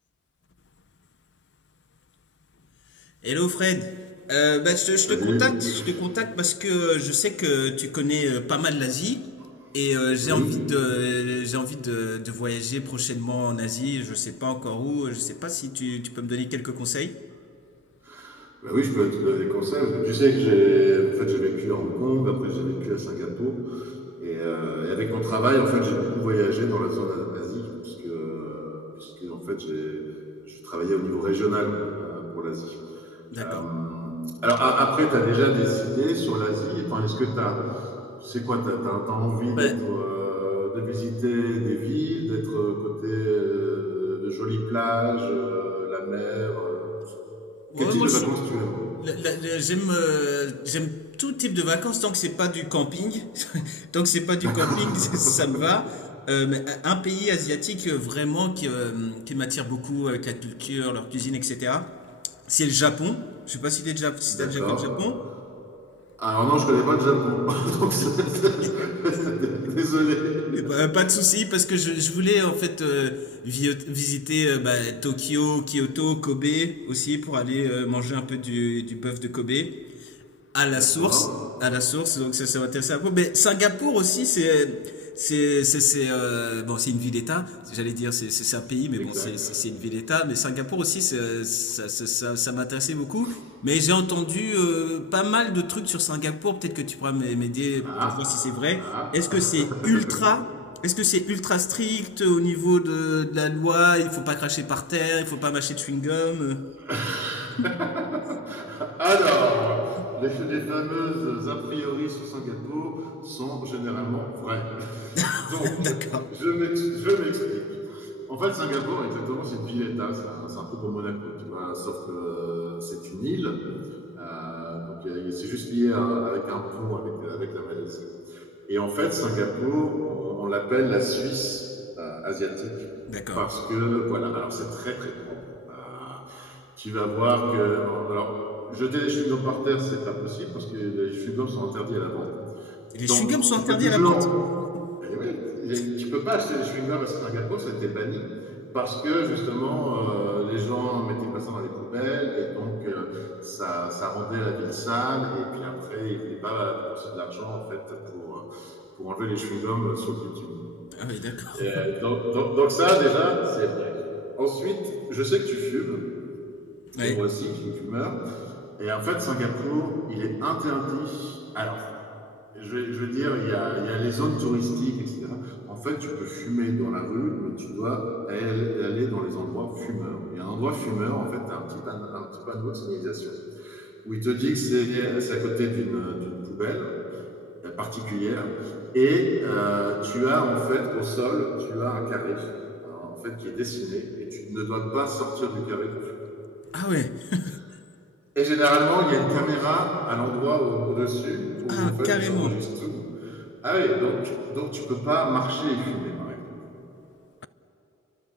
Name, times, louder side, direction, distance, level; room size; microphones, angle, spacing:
voice 1, 3.2-4.0 4.3-9.3 9.7-17.2 33.3-33.7 39.5-39.8 47.7-48.3 49.0-56.0 56.3-62.0 62.5-65.3 68.0-69.2 70.5-79.9 80.5-81.3 81.6-100.6 100.8-106.7 107.6-107.8 110.0-110.1 115.1-116.3 133.1-133.5 142.9-144.2 144.6-144.9 145.7-145.9 160.9-161.9 166.9-167.2 196.7-197.6 201.7-202.7, left 4 dB, 60° left, 0.7 m, -25 dB
voice 2, 5.1-5.9 10.2-10.6 18.1-24.0 24.2-30.0 30.4-32.7 33.4-37.9 38.2-46.9 47.8-48.9 54.4-55.5 64.3-65.0 66.2-70.7 80.7-81.3 89.0-89.5 93.2-93.3 97.8-98.2 98.8-99.8 106.8-116.0 116.3-123.6 124.2-128.1 128.3-131.6 132.0-132.7 133.4-135.4 135.7-138.4 138.7-142.3 142.6-142.7 143.0-144.3 145.0-148.3 148.7-157.8 158.1-158.7 159.0-160.6 161.1-164.0 164.4-166.0 167.0-168.4 168.8-171.8 172.5-183.3 183.6-186.9 187.6-192.5 192.8-196.0 198.4-206.5, right 1 dB, 10° right, 3.9 m, -26 dB
30.0 x 24.5 x 7.6 m
head